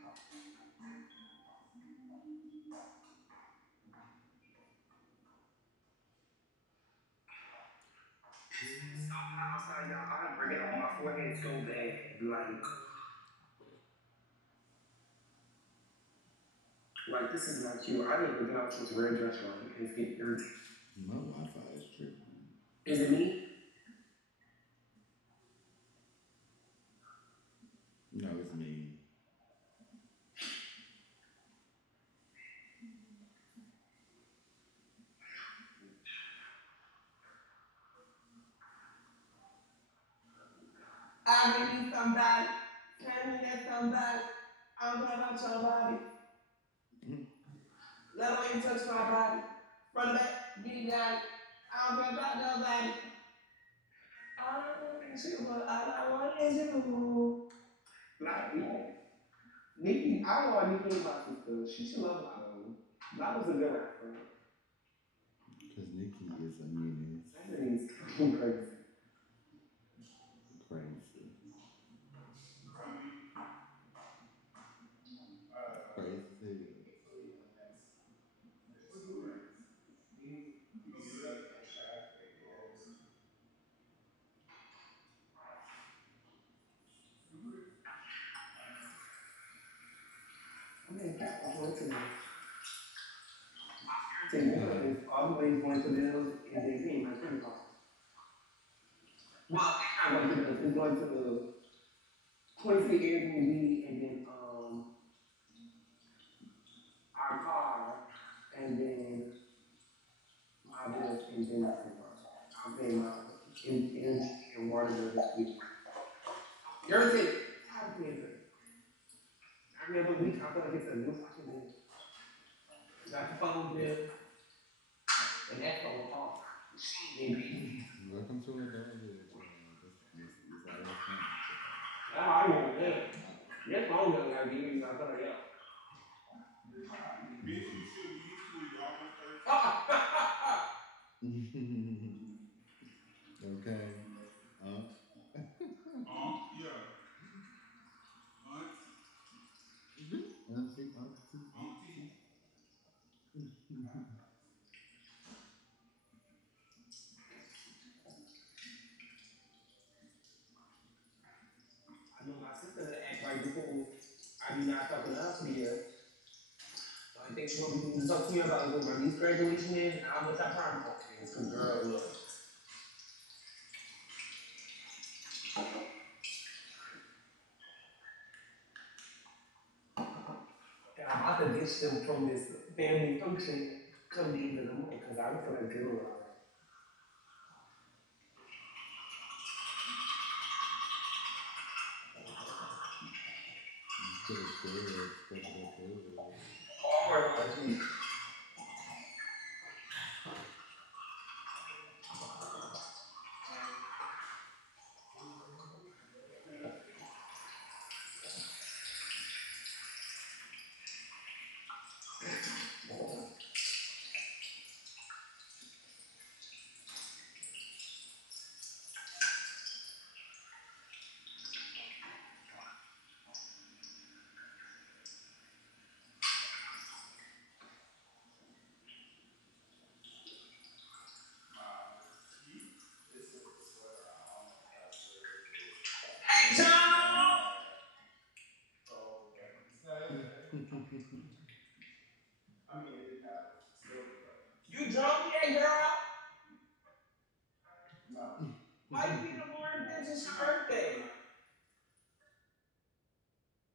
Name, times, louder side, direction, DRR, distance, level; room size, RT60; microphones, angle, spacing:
voice 1, 0.0-5.5 7.5-7.8 8.2-8.5 9.0-9.5 9.8-10.1 14.7-17.0 23.8-24.1 25.4-28.1 29.7-31.6 32.2-36.5 37.2-37.3 37.9-39.8 40.2-41.3 47.5-48.2 48.9-49.3 51.6-51.8 52.4-52.7 54.1-55.0 55.5-55.6 58.3-58.4 63.6-63.8 64.2-64.4 65.6-65.8 66.1-66.3 67.5-67.7 68.0-68.1 69.0-70.7 71.4-76.2 77.0-89.1 89.5-91.2 91.8-92.5 93.5-94.5 99.0-99.4 100.2-100.6 104.8-105.1 105.5-106.3 106.6-107.2 108.2-108.4 109.6-109.7 110.6-111.9 112.3-112.6 112.9-113.7 114.7-115.2 115.8-116.4 116.8-117.3 117.7-117.8 118.6-119.2 119.7-119.8 120.6-120.7 121.9-123.5 125.1-125.3 127.9-128.0 130.0-130.4 130.7-130.9 132.6-133.2 134.4-135.2 135.9-136.0 136.3-139.6 141.5-141.7 142.1-143.4 143.7-144.8 145.1-145.4 146.1-147.9 148.1-149.0 149.3-150.1 151.5-152.1 152.5-152.6 153.1-153.2 153.8-154.0 154.5-154.8 155.0-155.9 156.2-158.3 158.6-162.1 162.3-164.0 166.6-166.8 167.4-167.6 171.6-172.3 172.7-172.8 173.7-175.0 175.2-176.2 176.5-177.4 178.3-179.3 179.8-181.1 184.2-184.3 187.5-187.7 188.2-189.4 189.8-190.2 190.6-190.9 193.1-193.6 193.9-194.0 195.4-195.5 196.3-198.1 198.8-200.5 201.3-202.1 202.4-203.9 204.2-204.4 205.1-207.2 208.8-209.3 216.6-217.7 219.1-219.3 221.2-222.9 223.2-226.2 226.8-227.8 228.2-228.7 229.2-238.1 238.9-241.5 241.8-242.0 242.7-245.0 246.5-246.6 246.8-246.9 247.6-248.5 249.0-249.2 249.8-251.2 252.2-252.3, right 1 dB, 80° right, -2 dB, 1.3 m, -54 dB
voice 2, 7.3-7.6 8.5-13.1 17.1-20.5 22.8-23.3 27.0-27.1 30.4-30.6 32.4-32.5 35.2-35.5 35.8-36.5 37.2-37.3 38.6-38.9 40.4-40.5 40.7-42.5 43.0-44.2 44.8-46.0 47.8-49.4 49.9-51.2 51.7-52.9 54.1-57.3 57.9-58.9 59.8-62.7 63.0-64.2 67.4-68.6 87.8-89.5 89.8-92.0 92.5-93.0 93.6-97.6 99.5-101.4 102.6-104.8 107.1-109.3 110.6-113.2 113.6-115.7 116.9-117.3 117.6-118.4 119.7-121.7 123.0-124.2 125.1-127.5 130.7-133.1 133.7-135.9 139.4-140.7 157.3-157.6 158.6-158.7 162.2-163.8 164.4-165.8 166.7-172.0 174.7-174.8 175.1-175.5 176.7-177.0 177.6-177.7 178.0-178.1 181.0-183.8 184.1-186.3 188.5-194.3 196.8-198.3 198.6-199.4 200.9-201.7 202.0-204.4 205.1-205.2 207.1-210.4 210.8-211.7 212.0-214.1 215.5-215.6 217.5-217.9 218.3-218.7 219.2-219.4 219.6-219.8 221.4-221.9 226.2-227.0 227.6-227.7 228.9-229.0 230.9-231.0 235.5-237.4 244.7-246.0 248.9-251.0, left 1 dB, 45° left, -5 dB, 1.2 m, -35 dB
voice 3, 8.6-12.9 13.6-13.8 20.5-22.6 28.1-29.0 46.9-47.2 65.8-67.5 70.5-71.4 76.0-76.9 94.5-94.9 100.5-100.7 120.2-120.4 126.3-126.4 127.5-131.2 131.5-131.8 133.2-133.6 137.4-137.8 141.2-142.2 142.8-142.9 143.4-144.0 144.6-144.9 145.3-146.3 147.2-147.4 150.0-151.7 152.0-152.1 153.3-154.2 194.0-196.3 240.1-240.3 240.5-241.0 248.4-248.5 248.9-249.0, left 2 dB, 70° left, 3 dB, 0.5 m, -46 dB
4.4 x 3.1 x 3.2 m, 0.89 s
head